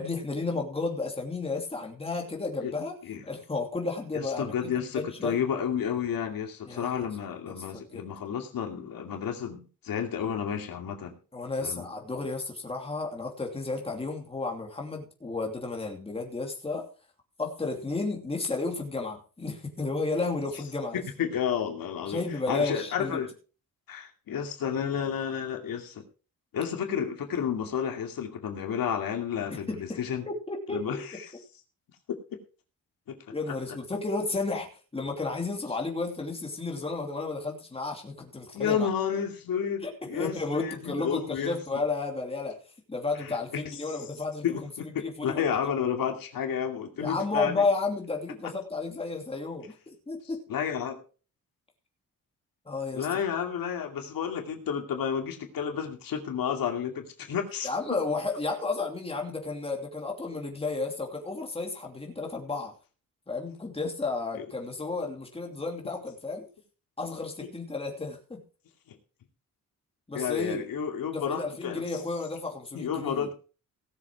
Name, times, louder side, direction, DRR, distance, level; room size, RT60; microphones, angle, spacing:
voice 1, 0.0-2.9 3.2-5.4 6.7-7.0 7.5-8.1 11.3-16.9 17.4-21.0 22.1-23.2 29.5-31.0 33.3-38.9 39.8-42.6 42.9-44.4 44.8-45.4 47.0-49.7 50.1-50.4 52.7-53.1 57.6-62.7 63.3-66.5 67.0-68.4 70.1-70.6 71.1-73.3, left 3 dB, 15° left, 1 dB, 2.8 m, -32 dB
voice 2, 4.1-11.1 11.6-11.9 20.9-23.3 23.9-26.0 26.5-30.2 30.7-31.2 32.3-32.4 38.5-41.6 43.2-43.9 44.4-47.6 50.5-51.0 52.9-57.7 64.3-64.5 68.9-69.0 70.1-71.8 72.7-73.3, left 8 dB, 85° left, 4 dB, 2.5 m, -31 dB
18.0 x 7.3 x 4.6 m, 0.37 s
wide cardioid pair, 145°, 34 cm